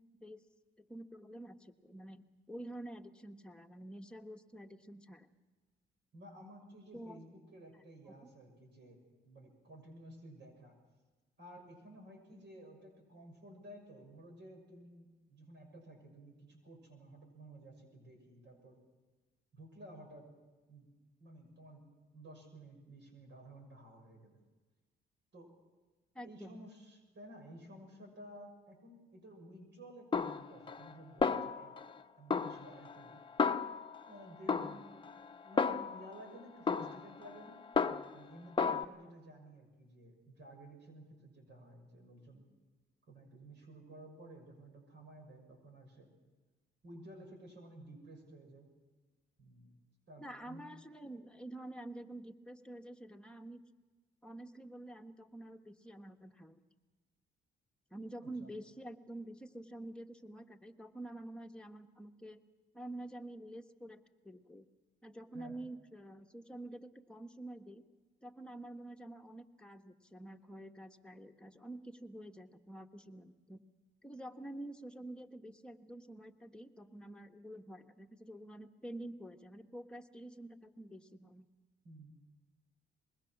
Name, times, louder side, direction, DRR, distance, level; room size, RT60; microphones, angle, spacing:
voice 1, 0.8-5.3 6.9-7.2 7.7-8.3 26.1-26.7 50.2-53.6 54.2-56.6 57.9-62.4 62.7-64.7 65.0-67.8 68.2-73.6 74.0-81.4, right 1 dB, 5° left, 3 dB, 1.4 m, -48 dB
voice 2, 6.1-9.0 9.2-10.8 11.4-18.8 19.5-20.3 20.7-20.9 21.2-21.9 22.1-24.3 25.3-25.5 26.2-31.7 32.2-33.2 34.0-37.6 38.1-42.4 43.1-46.1 46.8-48.7 49.4-49.7 50.1-50.7 58.4-58.5 65.3-65.6 81.8-82.1, right 1 dB, 65° right, 4 dB, 6.3 m, -54 dB
Snare drum, 30.1-30.9 31.2-32.0 32.3-34.1 34.5-36.2 36.7-38.3 38.6-38.8, left 5 dB, 25° left, 0.8 m, -34 dB
24.5 x 21.5 x 6.1 m, 1.3 s
cardioid pair, 90°, 20 cm